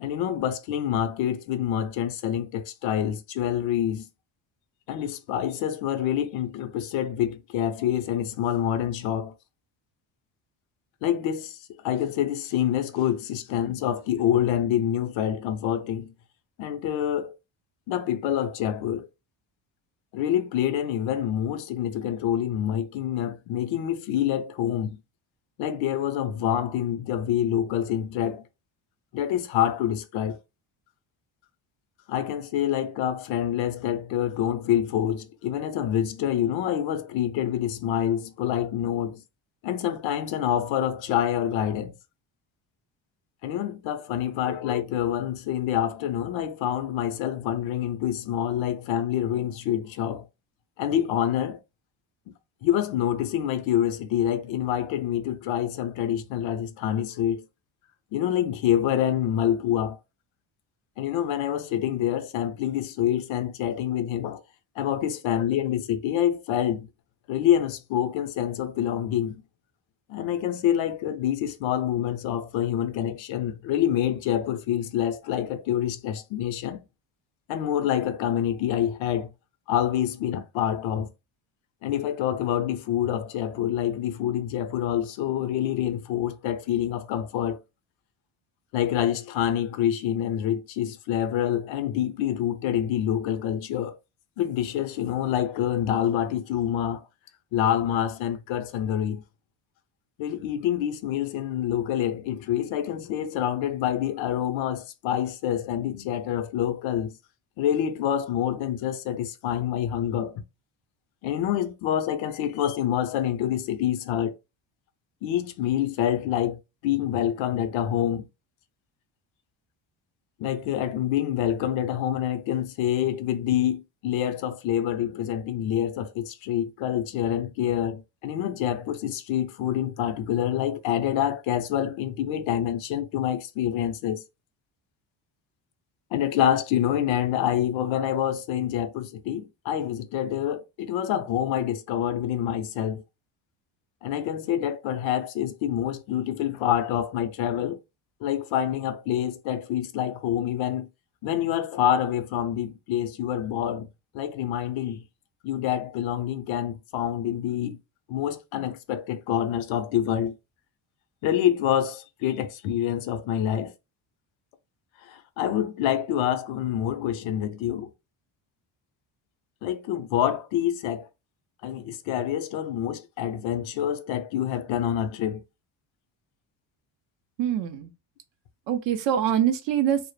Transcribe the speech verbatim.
And you know, bustling markets with merchants selling textiles, jewelries, and spices were really interspersed with cafes and small modern shops. Like this, I can say this seamless coexistence of the old and the new felt comforting. And uh, the people of Jaipur really played an even more significant role in making, uh, making me feel at home. Like there was a warmth in the way locals interact that is hard to describe. I can say like a friendless that uh, don't feel forced. Even as a visitor, you know, I was greeted with smiles, polite notes, and sometimes an offer of chai or guidance. And even the funny part, like uh, once in the afternoon, I found myself wandering into a small, like family ruined street shop, and the owner, he was noticing my curiosity, like invited me to try some traditional Rajasthani sweets, you know, like ghevar and malpua. And you know, when I was sitting there sampling the sweets and chatting with him about his family and the city, I felt really an unspoken sense of belonging. And I can say like uh, these small moments of uh, human connection really made Jaipur feels less like a tourist destination and more like a community I had always been a part of. And if I talk about the food of Jaipur, like the food in Jaipur also really reinforced that feeling of comfort, like Rajasthani cuisine and rich is flavoral and deeply rooted in the local culture. With dishes, you know, like uh, dal bati churma, lal mas, and kar sangari. Really eating these meals in local eat- eateries, I can say, surrounded by the aroma of spices and the chatter of locals. Really, it was more than just satisfying my hunger. And you know, it was, I can say, it was immersion into the city's heart. Each meal felt like being welcomed at a home like uh, at being welcomed at a home, and I can say it with the layers of flavor representing layers of history, culture, and care. And you know, Jaipur's street food in particular, like added a casual, intimate dimension to my experiences. And at last, you know, in end, I when I was in Jaipur city, I visited. Uh, it was a home I discovered within myself, and I can say that perhaps is the most beautiful part of my travel, like finding a place that feels like home even when you are far away from the place you were born, like reminding you that belonging can found in the most unexpected corners of the world. Really, it was great experience of my life. I would like to ask one more question with you. Like what the sec- I mean, scariest or most adventures that you have done on a trip? Hmm. Okay, so honestly, the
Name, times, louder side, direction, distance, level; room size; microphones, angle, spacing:
voice 1, 0.0-4.1 4.9-9.3 11.0-16.1 16.6-17.3 17.9-19.1 20.1-25.0 25.6-28.4 29.1-30.4 32.1-39.2 39.6-41.9 43.4-50.3 50.8-51.6 52.6-57.4 58.1-60.0 61.0-64.4 64.8-66.9 67.3-69.4 70.1-76.8 77.5-79.3 79.7-81.1 81.8-87.6 88.7-94.0 94.4-97.1 97.5-99.2 100.2-107.1 107.6-110.4 111.2-114.3 115.2-118.3 120.4-134.2 136.1-143.0 144.0-147.8 148.2-150.9 151.2-153.9 154.1-155.0 155.4-157.8 158.1-160.4 161.2-163.7 165.0-167.9 169.6-171.1 171.6-175.4, left 10 dB, 70° left, 0.5 m, -27 dB
voice 2, 177.4-177.9 178.7-180.1, right 10 dB, 65° right, 0.6 m, -24 dB
2.0 x 2.0 x 3.1 m
cardioid pair, 105°, 49 cm